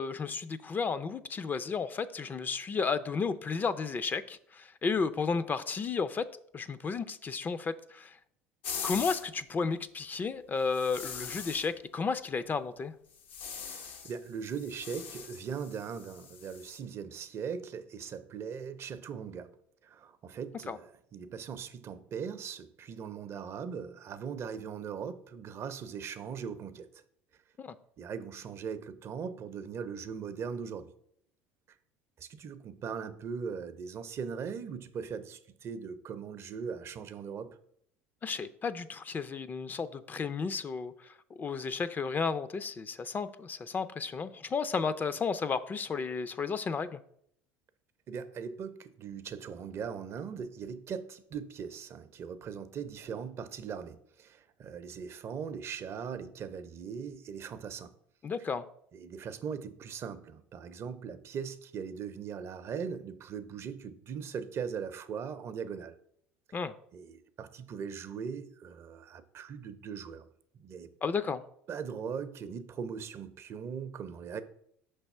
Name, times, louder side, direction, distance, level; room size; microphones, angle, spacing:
voice 1, 0.0-6.3 6.5-8.2 8.8-12.9 20.7-20.8 27.6-27.7 38.2-47.0 58.2-58.6 66.5-66.7 71.0-71.4, left 5 dB, 30° left, 0.4 m, -33 dB
sound 1, 8.6-9.3 10.7-11.7 13.1-14.2 14.4-16.8, left 7 dB, 85° left, 0.8 m, -41 dB
voice 2, 13.6-19.5 19.8-26.9 28.0-30.9 32.2-37.6 48.1-57.9 58.9-66.0 66.9-70.3 70.5-70.9 71.7-74.4, right 6 dB, 45° right, 0.5 m, -40 dB
5.7 x 3.3 x 5.4 m
hypercardioid pair, 80°, 6 cm